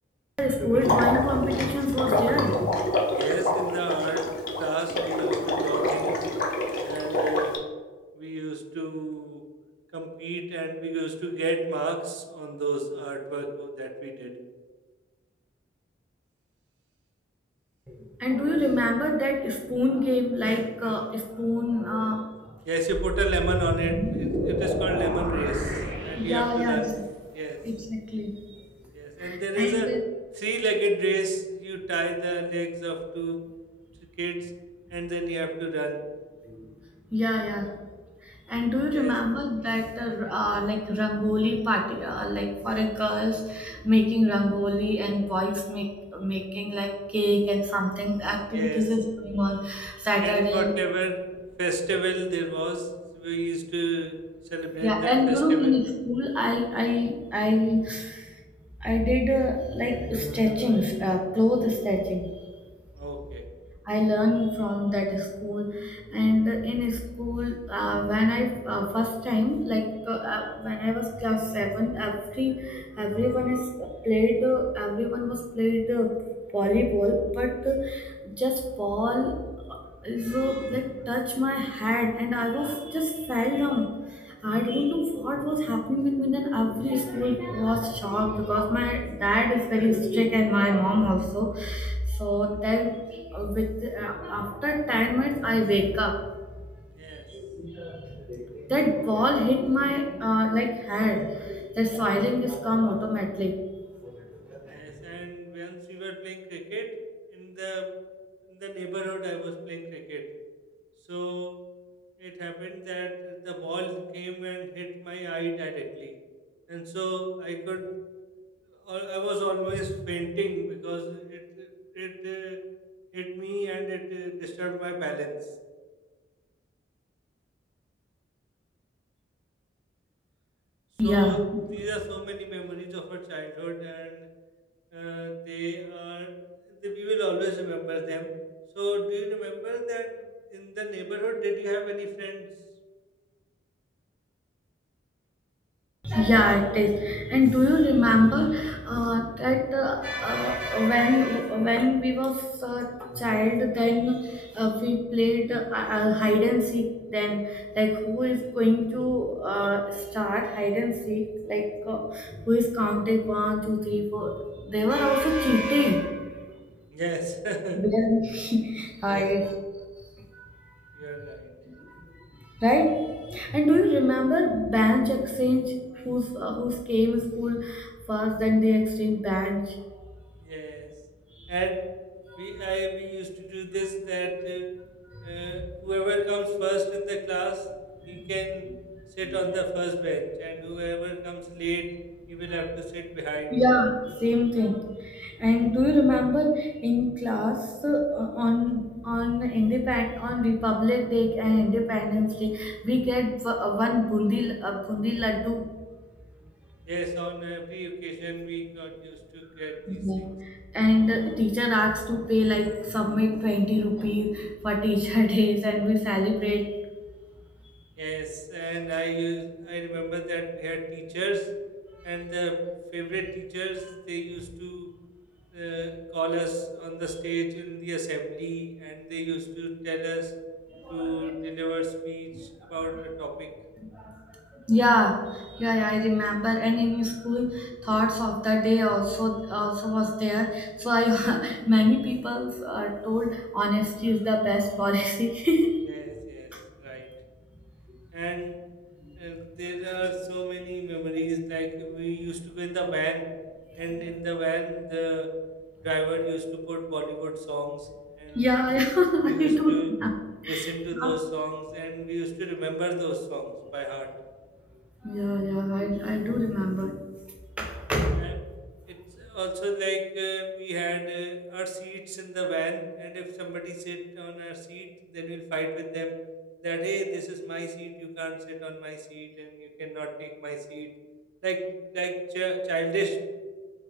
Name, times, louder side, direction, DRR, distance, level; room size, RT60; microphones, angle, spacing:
voice 1, 0.4-2.8 17.9-22.3 26.1-27.0 27.6-28.6 29.2-30.0 36.5-36.7 37.1-37.8 38.2-50.7 54.8-58.3 58.8-62.3 63.9-76.1 76.5-79.4 79.7-79.8 80.0-96.2 97.1-103.6 104.0-104.9 131.0-131.4 146.0-166.4 167.8-169.5 170.3-170.5 170.9-171.2 171.8-172.0 172.6-179.8 181.4-181.6 182.3-182.5 185.2-185.3 189.2-189.4 193.5-205.6 209.9-216.7 230.8-231.3 232.3-232.5 233.8-234.1 234.7-245.9 246.5-246.6 258.3-259.7 260.0-260.1 260.4-261.1 265.0-267.0 267.6-268.2, left 1 dB, 5° right, 1 dB, 0.4 m, -25 dB
Water / Liquid, 0.8-7.6, left 1 dB, 50° left, 0.5 m, -27 dB
voice 2, 3.2-4.2 4.6-6.2 6.8-7.5 8.2-9.4 9.9-14.3 22.6-26.9 27.3-27.6 28.9-29.9 30.4-33.4 34.2-34.5 34.9-36.0 38.9-39.2 48.5-48.8 50.2-51.2 51.6-52.9 53.1-54.2 54.5-55.8 63.0-63.4 97.0-97.2 104.7-106.9 107.3-107.9 108.5-110.2 111.1-111.5 112.2-116.1 116.7-117.9 118.8-121.7 121.9-122.6 123.1-125.4 131.0-131.5 131.7-134.3 134.9-136.3 136.8-138.3 138.7-140.1 140.5-142.5 166.9-167.8 169.1-169.5 171.0-171.5 180.4-180.9 181.5-181.8 182.4-184.7 185.2-187.6 188.0-188.7 189.2-191.9 192.3-193.5 206.9-210.3 218.0-221.5 222.0-222.6 222.9-224.9 225.5-230.3 230.9-233.5 245.9-246.5 246.8-247.1 248.1-248.6 249.2-253.3 253.8-255.3 255.8-257.9 258.2-258.5 259.2-259.9 260.5-264.1 268.2-268.4 268.9-276.2 276.6-280.9 281.4-283.2, right 2 dB, 75° right, 5 dB, 0.4 m, -31 dB
sound 1, 22.9-26.9, equal, 90° right, 1.0 m, -29 dB
3.3 x 3.2 x 3.6 m, 1.4 s
head